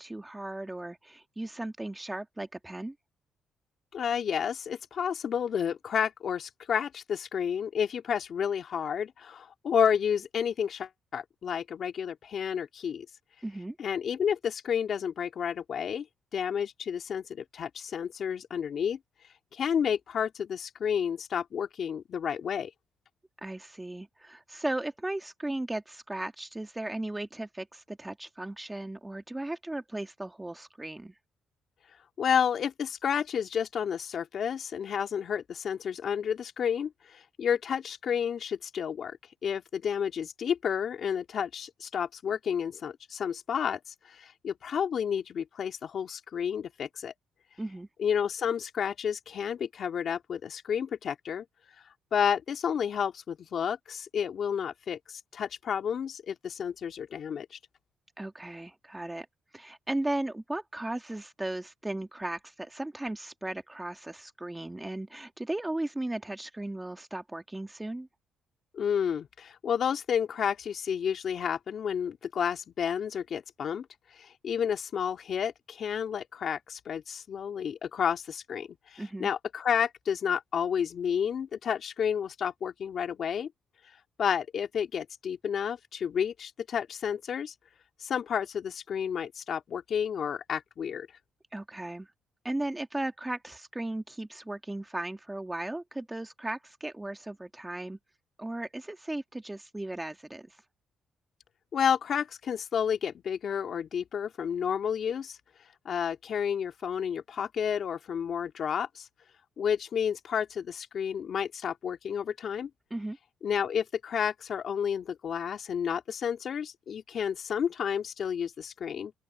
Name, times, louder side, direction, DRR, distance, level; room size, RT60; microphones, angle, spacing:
voice 1, 0.0-2.9 13.4-13.8 23.4-31.1 47.6-47.9 58.2-59.3 59.5-68.1 79.0-79.3 91.5-92.1 92.4-98.0 98.4-100.6 112.9-113.2, right 1 dB, 10° right, 1.6 m, -36 dB
voice 2, 3.9-13.0 13.8-16.0 16.3-19.0 19.5-22.7 32.2-39.2 39.4-43.8 44.1-47.1 48.0-51.4 52.1-57.6 68.7-73.9 74.1-83.5 84.2-87.5 88.0-91.1 101.7-105.4 105.9-109.1 109.6-112.7 113.4-119.1, left 8 dB, 60° left, 3.3 m, -31 dB
open air
cardioid pair, 90°, 0 cm